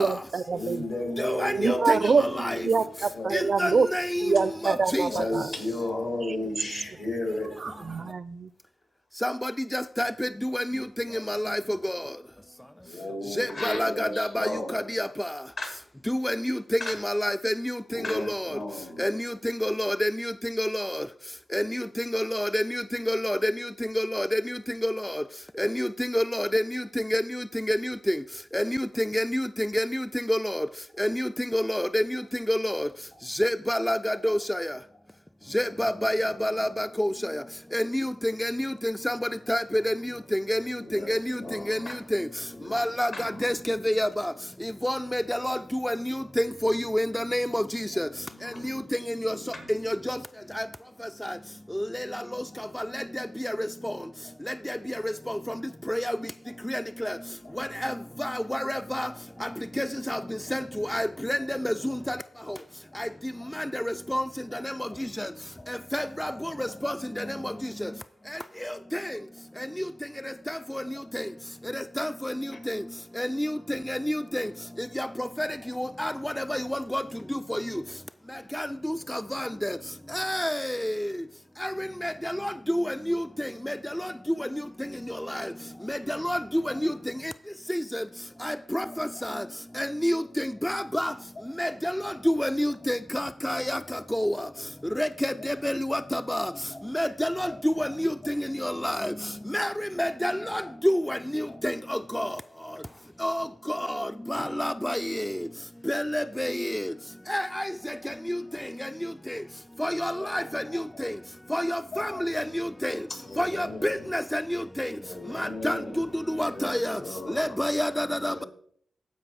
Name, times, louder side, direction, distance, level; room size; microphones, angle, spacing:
voice 1, 0.0-0.8 1.5-2.2 2.6-3.9 4.2-5.5 6.3-6.4 7.6-8.5, right 4 dB, 60° right, 0.4 m, -25 dB
voice 2, 0.5-2.9 3.1-3.4 5.1-7.5 12.8-14.9 15.6-15.7 16.8-16.9 17.9-19.0 40.8-42.0 42.5-43.5 48.3-48.9 49.3-49.6 65.6-65.7 75.4-75.5 85.7-85.9 86.7-86.8 89.2-89.3 89.7-89.8 92.0-92.1 96.7-96.8 97.4-97.6 100.4-100.5 101.5-101.6 104.3-104.5 110.2-110.8 111.9-112.5 113.2-114.1 115.0-116.0 116.4-117.5 118.3-118.5, left 2 dB, 75° left, 3.6 m, -35 dB
voice 3, 1.2-2.6 3.3-4.3 4.6-5.1 9.2-10.8 11.3-12.0 13.4-15.3 16.1-18.6 19.0-19.3 19.6-20.3 20.6-21.1 21.5-21.9 22.1-23.7 24.0-25.2 25.6-28.2 28.5-30.7 31.0-32.2 32.5-32.9 33.3-34.7 35.5-37.4 37.7-39.2 39.5-40.8 41.1-41.8 42.1-42.3 42.7-44.3 44.8-48.1 48.6-48.8 49.2-49.4 49.8-50.2 50.6-50.7 51.2-51.3 51.7-52.1 52.3-52.4 52.8-53.9 54.5-54.8 55.0-55.4 55.9-56.2 56.6-57.2 57.6-57.9 58.2-59.1 59.4-59.5 59.8-60.2 60.5-62.2 63.0-63.1 63.6-64.3 64.6-64.9 65.2-65.3 65.7-66.3 66.6-67.5 67.8-67.9 68.6-69.0 70.5-70.8 71.1-71.2 71.7-72.8 73.2-74.5 75.0-75.5 75.8-77.0 77.5-77.6 78.5-79.8 80.1-81.1 81.6-83.8 84.4-84.5 85.3-85.5 85.9-86.4 86.7-86.9 87.7-88.0 88.4-89.4 89.8-91.1 91.6-94.4 95.0-96.5 96.9-99.1 99.5-99.7 100.0-102.3 103.2-105.3 105.9-106.9 107.3-107.7 108.1-108.4 108.8-108.9 109.3-109.4 109.8-111.1 111.5-113.0 113.4-114.9 115.3-117.0 117.4-118.4, equal, 10° left, 0.3 m, -28 dB
14.0 x 4.7 x 4.7 m
supercardioid pair, 45°, 0 cm